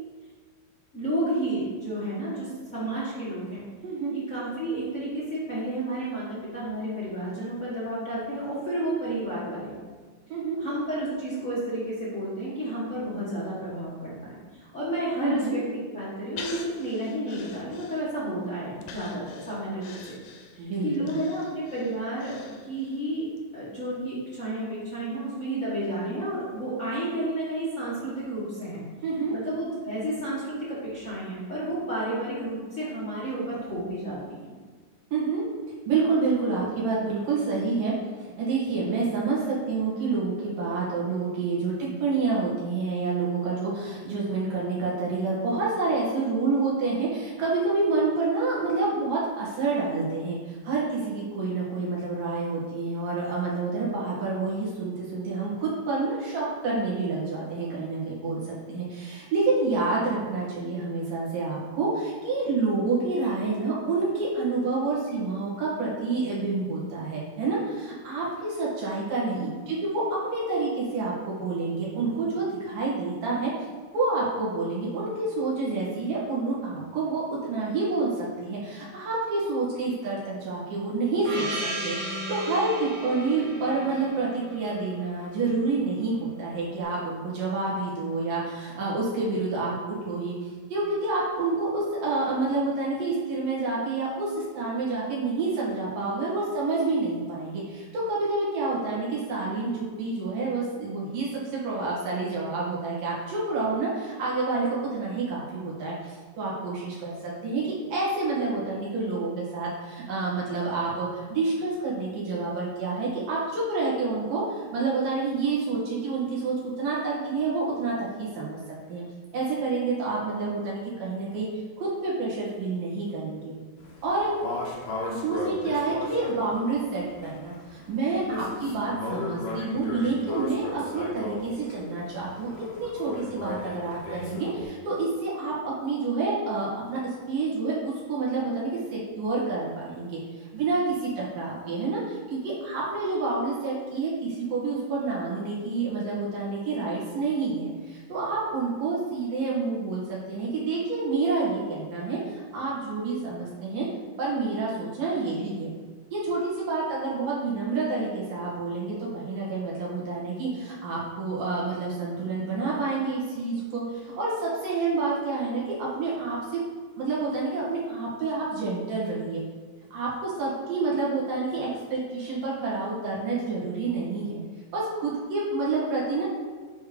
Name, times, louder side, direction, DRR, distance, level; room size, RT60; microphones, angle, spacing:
voice 1, 0.9-3.6 4.1-9.7 10.6-20.1 20.5-23.3 23.5-28.8 29.3-34.5 69.3-69.7 117.1-117.3 155.3-155.6, right 1 dB, 25° left, -10 dB, 1.9 m, -31 dB
voice 2, 3.8-4.2 10.3-10.6 15.2-15.6 20.6-21.1 29.0-29.4 35.1-35.4 35.9-37.9 38.4-41.7 42.0-73.5 73.9-118.6 118.9-119.0 119.3-121.5 121.8-123.5 124.0-124.3 125.1-132.5 132.8-140.2 140.5-153.9 154.2-155.7 156.1-166.6 167.0-169.4 169.9-174.4 174.7-176.3, right 3 dB, 85° right, -6 dB, 3.6 m, -28 dB
Breathing, 16.4-18.3 18.8-23.0 23.4-23.5, left 6 dB, 85° left, 2.4 m, -44 dB
Gong, 81.2-85.6, right 1 dB, 35° right, 2.3 m, -35 dB
sound 1, 123.8-134.6, left 3 dB, 60° left, 1.3 m, -36 dB
9.0 x 3.5 x 5.1 m, 1.5 s
omnidirectional pair, 3.6 m